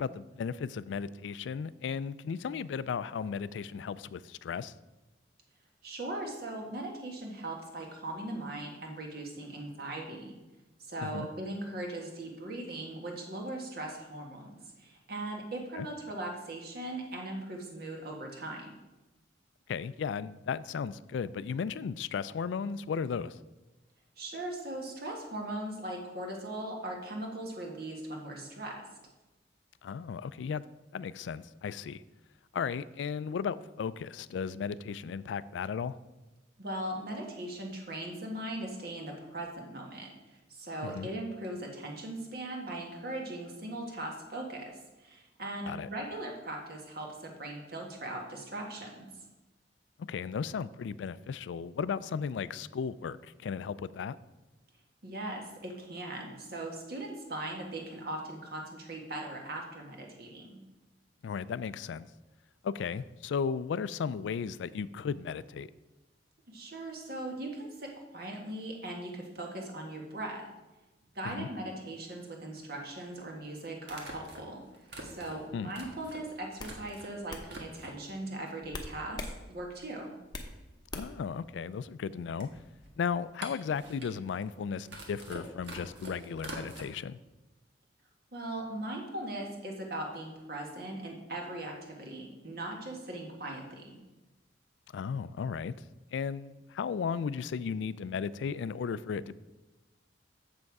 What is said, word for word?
about the benefits of meditation. And can you tell me a bit about how meditation helps with stress? Sure. So meditation helps by calming the mind and reducing anxiety. hmm So it encourages deep breathing, which lowers stress hormones, and it Okay. promotes relaxation and improves mood over time. Okay. Yeah, and that sounds good. But you mentioned stress hormones. What are those? Sure. So stress hormones like cortisol are chemicals released when we're stressed. Oh, okay. Yeah, that makes sense. I see. All right. And what about focus? Does meditation impact that at all? Well, meditation trains the mind to stay in the present moment. So it hmm improves attention span by encouraging single task focus. Got And it. regular practice helps the brain filter out distractions. Okay. And those sound pretty beneficial. What about something like schoolwork? Can it help with that? Yes, it can. So students find that they can often concentrate better after meditating. All right. That makes sense. Okay. So, what are some ways that you could meditate? Sure, so you can sit quietly and you could focus on your breath. Guided hmm meditations with instructions or music are helpful. So, Hmm. mindfulness exercises like paying attention to everyday tasks work too. Oh, okay. Those are good to know. Now, how exactly does mindfulness differ from just regular meditation? Well, mindfulness is about being present in every activity, not just sitting quietly. Oh, all right. And how long would you say you need to meditate in order for it to?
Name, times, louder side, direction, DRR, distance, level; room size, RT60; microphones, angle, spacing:
voice 1, 0.0-4.7 11.0-11.3 15.7-15.9 19.7-23.4 29.8-30.6 30.9-32.0 32.5-36.0 40.8-41.1 45.7-45.9 50.0-54.2 61.2-62.1 62.6-65.7 71.2-71.5 75.5-75.7 80.9-82.5 83.0-87.2 94.9-95.7 96.1-99.3, left 6 dB, 90° left, 17 dB, 0.3 m, -35 dB
voice 2, 5.8-10.3 10.8-18.7 24.2-28.8 36.6-49.1 55.0-60.6 66.5-70.5 71.1-74.6 75.0-80.1 88.3-94.0, right 1 dB, 55° right, 1 dB, 1.6 m, -39 dB
sound 1, 71.0-71.1 72.9-73.0 73.8-77.1 77.4-78.1 78.6-79.3 79.5-79.6 79.8-86.8, right 1 dB, 75° right, 1.5 m, -47 dB
sound 2, 75.8-76.0 76.6-76.8 77.3-77.5 78.7-79.4 79.7-80.5 80.9-81.3, left 2 dB, 25° left, 0.7 m, -40 dB
7.7 x 7.0 x 4.7 m, 1.1 s
head